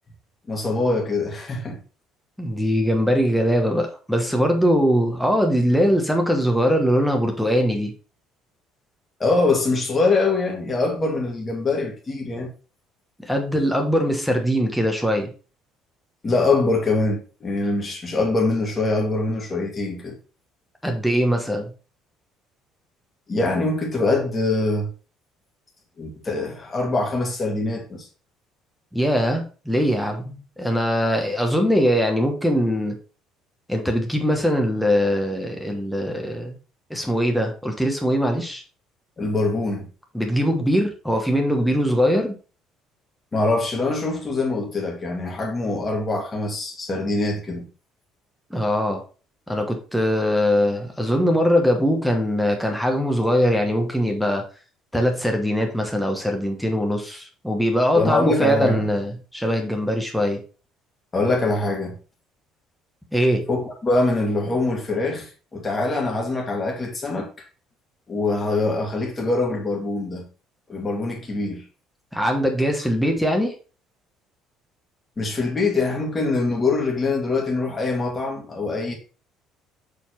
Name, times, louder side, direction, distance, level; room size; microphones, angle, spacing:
voice 1, 0.5-1.8 9.2-12.5 16.2-20.2 23.3-24.9 26.0-28.1 39.2-39.9 43.3-47.6 57.9-58.9 61.1-62.0 63.5-67.5 68.1-70.2 70.7-71.6 75.2-78.9, left 3 dB, 15° left, 1.7 m, -23 dB
voice 2, 2.4-7.9 13.2-15.3 20.8-21.7 28.9-33.0 33.7-36.6 36.9-38.6 40.1-42.3 48.5-49.0 49.5-54.4 54.9-60.4 63.1-63.4 72.1-73.5, equal, ahead, 1.1 m, -21 dB
6.6 x 3.8 x 4.4 m
cardioid pair, 180°, 0 cm